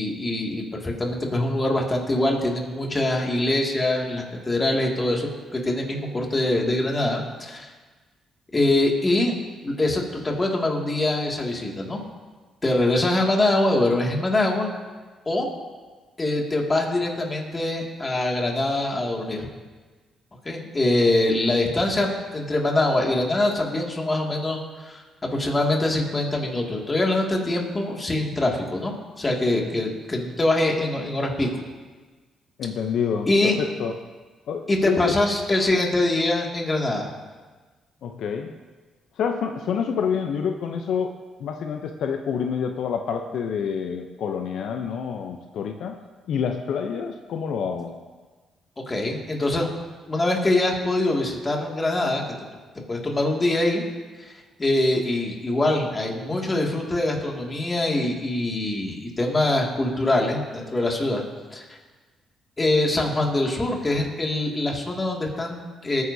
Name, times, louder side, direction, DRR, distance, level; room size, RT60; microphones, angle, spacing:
voice 1, 0.0-7.7 8.5-9.4 9.6-12.0 12.6-14.7 15.3-15.5 16.2-19.5 20.4-31.5 33.3-33.6 34.7-37.1 48.9-49.7 50.1-52.2 52.9-53.8 54.3-54.4 54.6-61.2 61.5-61.6 62.6-66.0, left 2 dB, 25° left, 0 dB, 2.2 m, -24 dB
voice 2, 32.6-33.9 34.5-35.2 38.0-38.5 39.2-46.0 46.3-48.0, left 7 dB, 70° left, 5 dB, 0.6 m, -27 dB
19.0 x 9.6 x 2.7 m, 1.3 s
cardioid pair, 90°, 0 cm